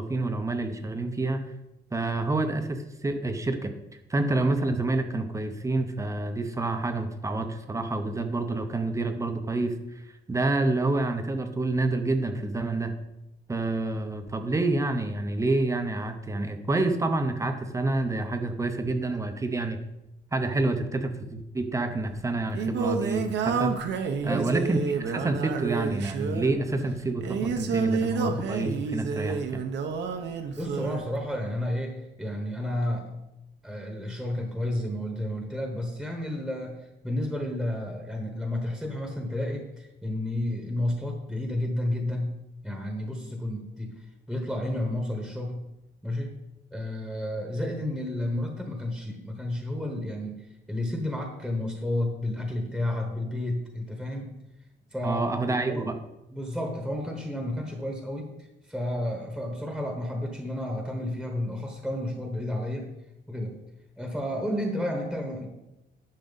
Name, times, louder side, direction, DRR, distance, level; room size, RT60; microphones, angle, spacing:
voice 1, 0.0-1.4 1.9-3.7 4.1-12.9 13.5-19.8 20.3-23.8 24.2-29.6 55.0-56.0, right 2 dB, 15° right, 7 dB, 0.6 m, -28 dB
Singing, 22.0-31.1, right 5 dB, 70° right, 0.9 m, -30 dB
voice 2, 24.2-24.6 30.5-33.1 33.6-36.7 37.0-42.3 42.6-43.9 44.3-45.6 46.0-46.3 46.7-50.3 50.7-54.3 54.9-55.2 55.7-55.8 56.3-58.3 58.7-62.9 63.3-63.6 64.0-65.5, left 1 dB, ahead, 2 dB, 1.1 m, -31 dB
10.5 x 6.2 x 4.0 m, 0.90 s
cardioid pair, 165°, 19 cm